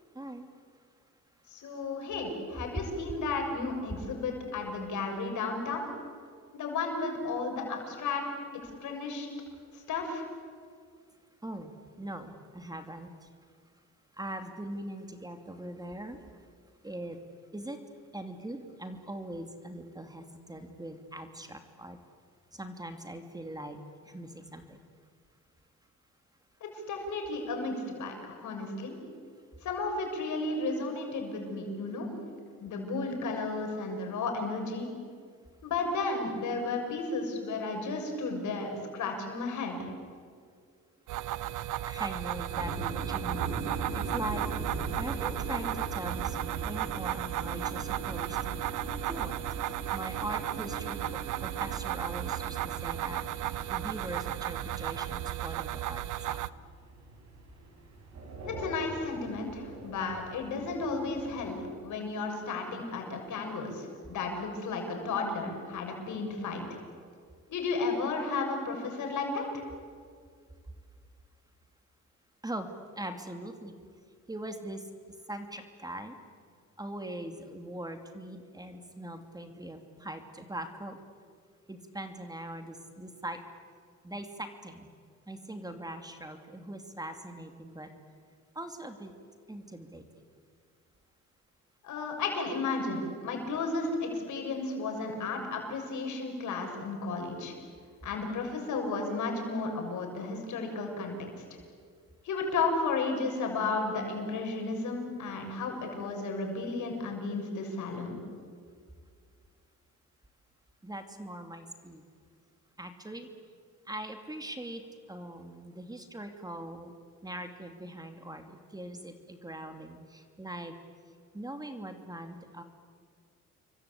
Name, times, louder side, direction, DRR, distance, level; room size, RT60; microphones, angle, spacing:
voice 1, 0.1-0.5 0.7-0.8 11.4-13.3 14.1-16.5 16.8-17.2 17.5-17.8 18.1-22.0 22.5-24.8 41.8-44.5 45.0-48.6 49.0-49.4 49.7-56.4 72.4-72.7 73.0-73.8 74.3-74.9 75.3-76.1 76.8-81.0 81.7-83.4 84.0-84.9 85.3-87.9 88.5-89.1 89.5-90.0 110.8-112.0 112.8-113.3 113.9-114.8 115.1-116.9 117.2-120.8 121.3-122.6, right 1 dB, 10° right, 6 dB, 2.7 m, -41 dB
voice 2, 1.5-5.8 6.5-8.2 8.8-9.3 9.7-10.2 26.6-29.0 29.6-32.1 32.6-34.9 35.6-39.9 58.4-66.6 67.5-69.6 91.8-97.5 98.0-101.4 102.2-108.2, left 3 dB, 75° left, 2 dB, 6.9 m, -33 dB
sound 1, 41.1-56.5, right 14 dB, 80° right, 0.8 m, -34 dB
sound 2, 42.5-61.6, right 2 dB, 65° right, 7.3 m, -41 dB
28.5 x 23.5 x 8.5 m, 2.1 s
cardioid pair, 90°, 30 cm